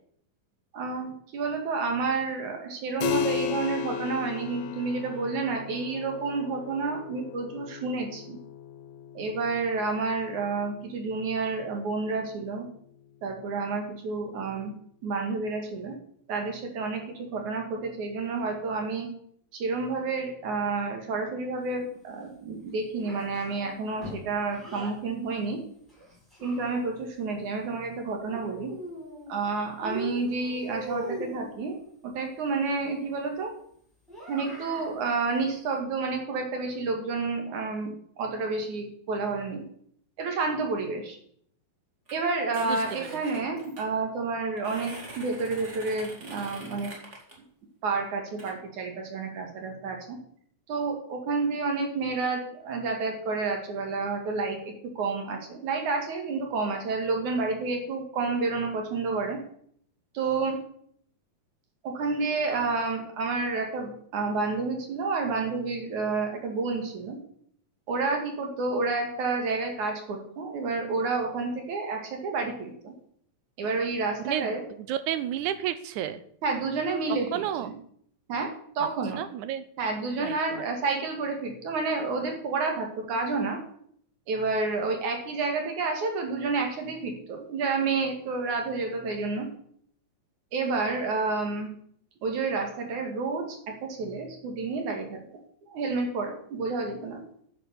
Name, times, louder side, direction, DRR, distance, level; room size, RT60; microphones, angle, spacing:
voice 1, 0.7-8.4 9.1-12.7 13.2-14.7 15.0-16.0 16.3-19.1 19.5-25.6 26.4-28.7 29.3-31.8 32.0-33.5 34.3-39.6 40.2-41.2 42.1-46.9 47.8-50.2 50.7-59.4 60.1-60.6 61.8-67.2 67.9-72.9 73.6-74.6 76.4-77.7 78.3-78.5 78.8-79.2 79.8-83.6 84.3-89.5 90.5-91.7 92.2-95.2 95.7-97.2, right 4 dB, 60° right, 3 dB, 3.2 m, -30 dB
Keyboard (musical), 3.0-13.2, left 9 dB, 80° left, 2.6 m, -37 dB
Child speech kid speaking, 23.0-25.0 25.9-27.1 28.3-29.4 29.8-31.5 34.1-34.9, equal, ahead, 6.0 m, -40 dB
sound 1, 42.1-42.2 42.5-43.8 44.6-47.4 48.3-48.5, right 2 dB, 20° right, 2.3 m, -44 dB
voice 2, 42.6-43.2 74.3-74.5 74.8-76.2 77.3-77.7 78.8-78.9 79.2-79.6 80.2-80.6, right 11 dB, 80° right, 13 dB, 1.8 m, -31 dB
10.5 x 7.7 x 6.9 m, 0.65 s
omnidirectional pair, 4.1 m